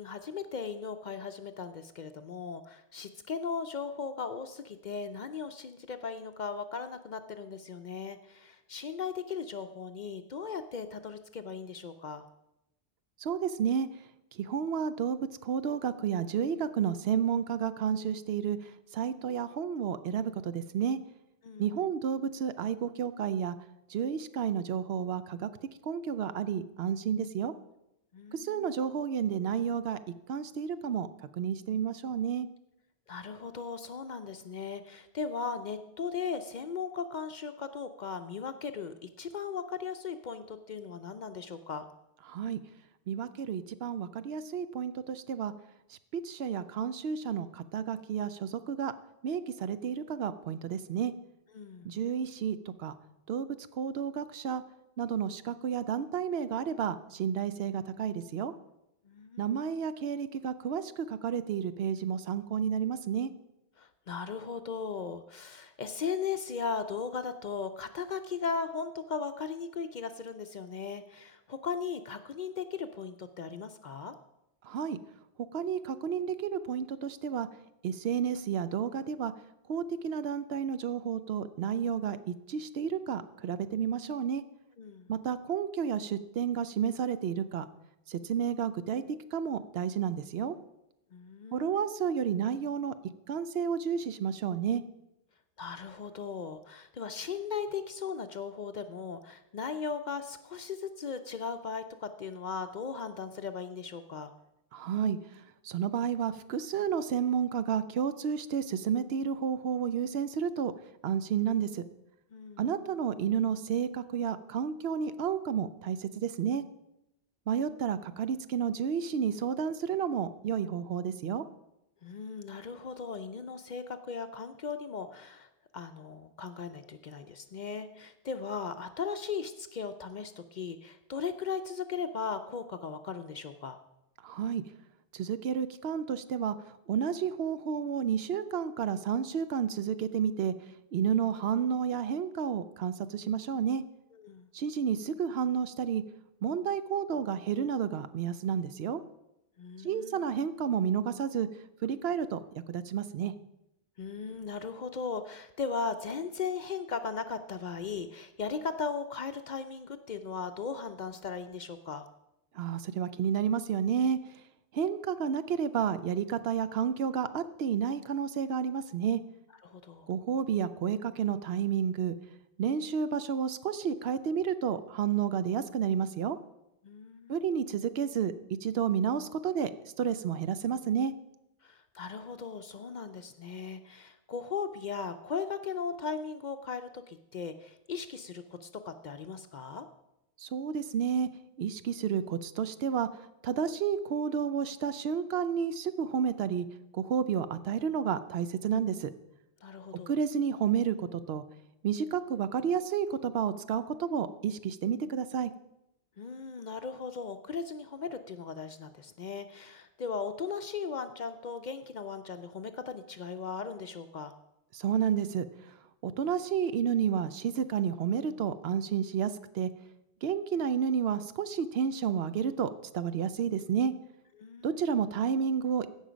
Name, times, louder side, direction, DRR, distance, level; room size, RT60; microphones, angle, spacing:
voice 1, 0.0-12.2 21.4-21.7 28.1-28.8 33.1-41.9 51.5-51.9 59.0-59.7 63.8-74.1 84.8-85.1 91.1-91.9 95.6-104.3 112.3-112.7 122.0-133.8 144.1-144.5 149.6-150.3 154.0-162.1 169.6-170.1 176.8-177.3 181.6-189.9 199.6-200.1 206.2-214.3 224.4-224.8, left 5 dB, 55° left, 9 dB, 0.6 m, -37 dB
voice 2, 13.2-13.9 14.3-18.6 18.9-21.0 21.6-23.6 23.9-25.5 25.8-27.5 28.3-30.0 30.3-32.5 42.3-42.6 43.1-45.5 46.1-48.9 49.2-51.1 51.8-52.9 53.3-53.5 53.8-54.6 55.0-58.5 59.4-63.3 74.6-75.0 75.5-77.5 77.8-79.3 79.7-84.4 85.1-87.6 88.1-89.0 89.3-90.6 91.5-92.9 93.3-94.8 104.7-105.2 105.6-110.7 111.0-111.8 112.6-116.6 117.5-121.5 134.2-134.6 135.1-136.6 136.9-140.5 140.9-143.8 144.5-146.0 146.4-149.0 149.8-151.5 151.8-152.4 152.7-153.3 162.5-164.2 164.7-169.2 170.1-172.2 172.6-176.4 177.3-178.3 178.6-179.7 180.0-181.1 190.4-191.3 191.6-193.1 193.4-196.6 196.9-199.1 200.1-201.4 201.8-205.5 214.7-215.5 216.0-219.7 220.2-223.9 224.6-225.9, right 8 dB, 75° right, 13 dB, 0.8 m, -31 dB
15.5 x 5.6 x 5.0 m, 0.90 s
omnidirectional pair, 1.1 m